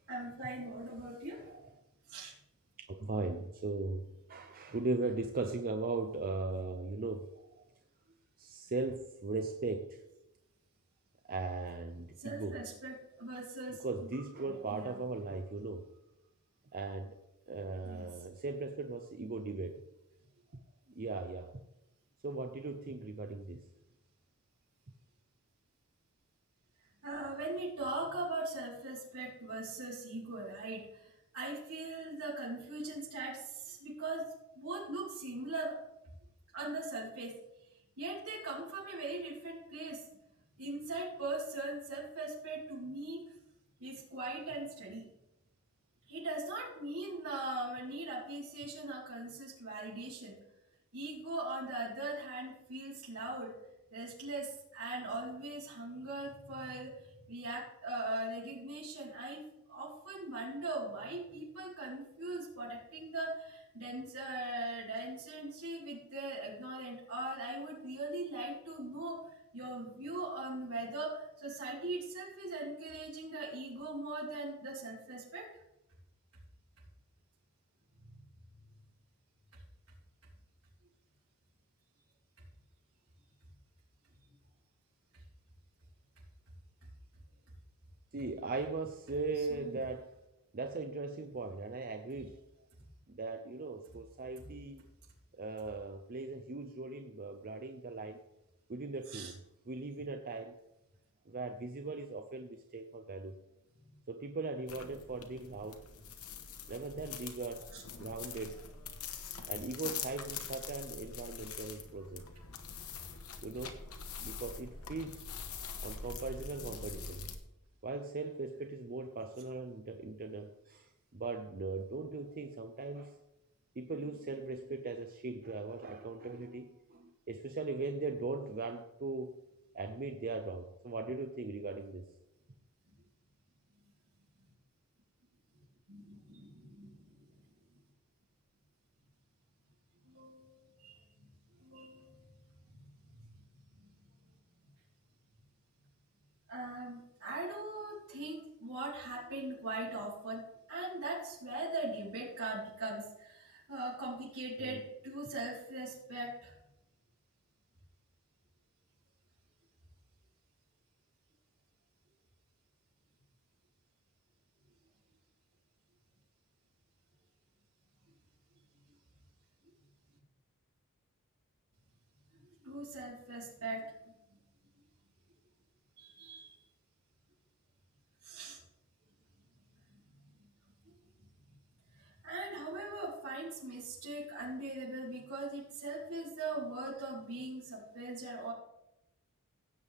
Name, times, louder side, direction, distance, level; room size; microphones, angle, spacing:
voice 1, 0.1-1.4 2.1-2.3 12.2-14.1 14.5-15.0 17.8-18.1 27.0-34.2 34.6-35.7 36.5-37.3 38.0-40.0 40.6-43.2 43.8-45.0 46.1-50.4 50.9-53.5 53.9-56.9 57.3-59.4 59.7-69.2 69.5-75.5 89.4-89.8 99.1-99.3 107.7-107.8 132.9-133.0 135.9-137.1 140.0-141.0 141.6-142.2 142.8-142.9 143.8-143.9 146.5-150.4 150.7-156.5 172.6-173.8 176.0-176.6 178.2-178.6 182.0-188.5, right 2 dB, 85° right, 4.3 m, -40 dB
voice 2, 1.4-1.7 2.8-7.5 8.4-10.0 11.3-12.6 13.8-15.8 16.7-17.2 17.5-19.8 20.9-21.5 22.2-23.7 88.1-90.1 90.5-92.4 93.1-94.8 95.4-98.2 98.7-99.4 99.7-100.5 101.3-103.3 104.1-105.8 106.7-108.6 109.5-112.2 113.4-113.8 114.2-115.2 115.5-117.3 117.8-123.2 123.8-129.4 129.7-132.0 154.6-154.8, right 3 dB, 40° right, 0.7 m, -39 dB
sound 1, 104.7-117.4, left 6 dB, 70° left, 1.3 m, -44 dB
16.5 x 8.2 x 3.6 m
head